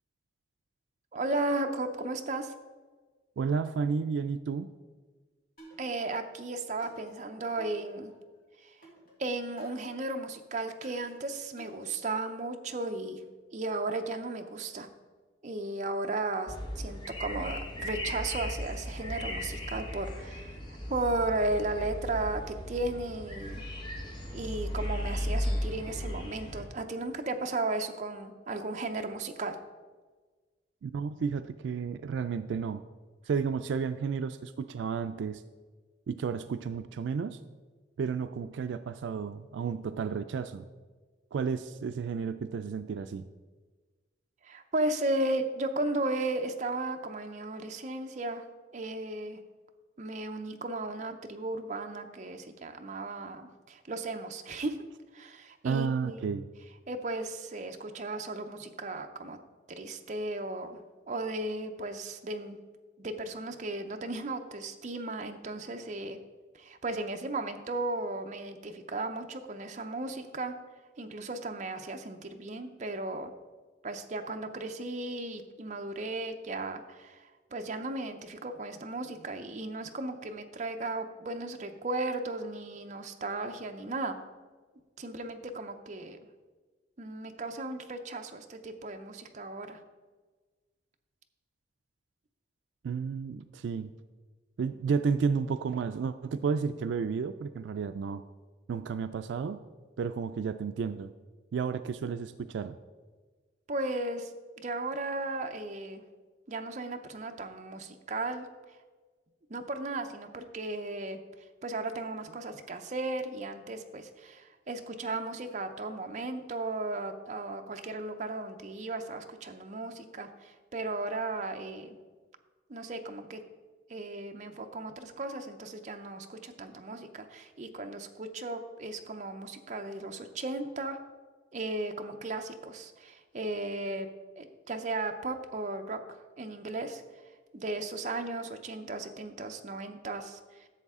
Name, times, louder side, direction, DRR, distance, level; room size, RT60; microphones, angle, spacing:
voice 1, 1.1-2.5 5.8-8.1 8.6-8.7 9.2-13.2 13.5-14.9 15.4-20.6 20.9-23.6 24.3-29.6 44.4-48.4 48.7-49.4 50.0-54.8 55.1-56.2 56.9-59.4 59.8-60.8 61.1-62.6 63.0-66.2 66.5-70.6 71.0-73.3 73.8-84.2 85.0-86.2 87.0-89.8 103.7-104.3 104.6-106.0 106.5-108.5 109.5-111.2 111.6-122.0 122.7-123.4 123.9-131.0 131.5-134.1 134.4-136.0 136.4-137.0 137.5-140.7, right 2 dB, 40° right, 5 dB, 0.6 m, -35 dB
voice 2, 3.4-4.7 30.8-32.8 33.3-35.4 36.1-37.4 38.0-40.7 41.3-43.3 55.6-56.4 92.8-93.9 94.6-98.2 98.7-99.6 100.0-101.1 101.5-102.8, right 6 dB, 75° right, 11 dB, 0.3 m, -32 dB
sound 1, 5.6-6.3 6.8-8.3 8.8-10.2 10.8-12.3, right 2 dB, 50° left, 2.8 m, -54 dB
sound 2, 16.5-26.6, equal, 25° left, 1.2 m, -36 dB
11.0 x 7.2 x 3.6 m, 1.4 s
head